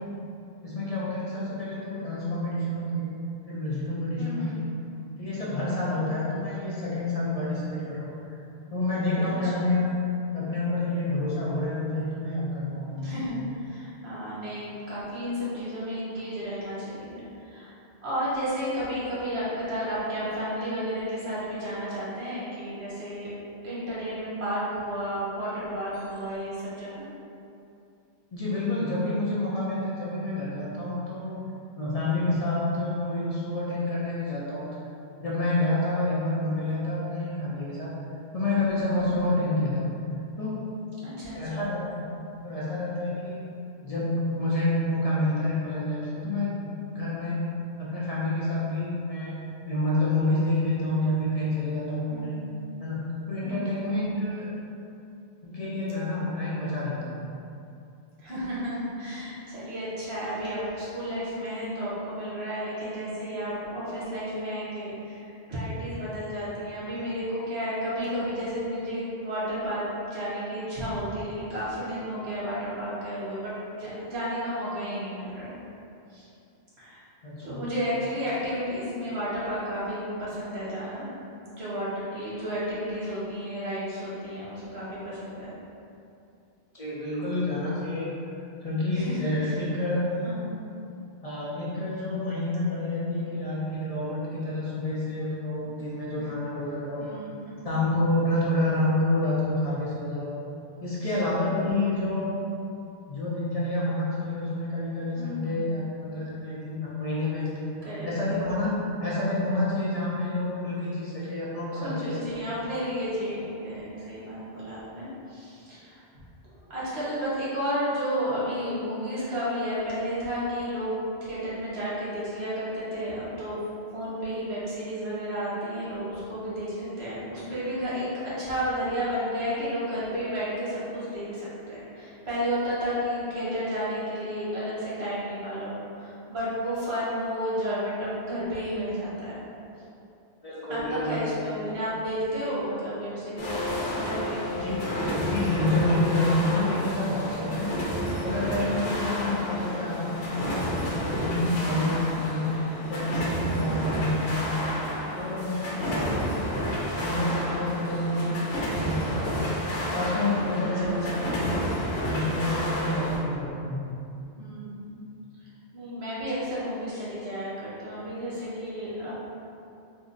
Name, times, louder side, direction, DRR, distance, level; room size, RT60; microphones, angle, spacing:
voice 1, 0.6-3.1 3.5-4.6 5.2-8.4 8.7-9.9 10.3-13.1 28.3-31.4 31.8-34.7 35.2-37.9 38.3-39.9 40.4-40.7 41.3-42.0 42.4-43.4 43.8-46.6 46.9-47.5 47.8-49.4 49.6-52.3 52.8-54.5 55.4-57.2 77.2-77.6 86.7-88.1 88.6-90.1 91.2-97.0 97.6-100.3 100.8-102.3 103.1-107.6 108.0-112.2 140.4-141.2 144.4-147.7 148.2-152.5 152.9-154.5 155.2-156.2 156.9-159.4 159.9-161.5 162.0-163.8, left 2 dB, 45° left, -8 dB, 0.6 m, -28 dB
voice 2, 4.2-4.7 5.6-6.1 9.3-9.7 13.0-17.7 18.0-23.3 23.6-27.1 38.9-39.2 41.0-41.6 52.1-52.6 53.4-53.8 58.2-75.5 76.1-76.3 76.8-77.0 77.4-81.1 81.4-85.5 88.9-89.5 90.2-90.6 97.0-97.7 101.0-101.2 105.2-105.7 107.8-108.1 111.7-116.0 116.4-123.6 123.9-139.4 140.7-144.4 148.7-149.1 153.6-154.0 155.9-156.3 160.8-161.2 164.4-165.0 165.7-169.1, equal, 85° right, -9 dB, 1.3 m, -32 dB
sound 1, 143.4-163.2, equal, 80° left, 1.0 m, -30 dB
3.5 x 2.0 x 3.8 m, 2.7 s
omnidirectional pair, 1.1 m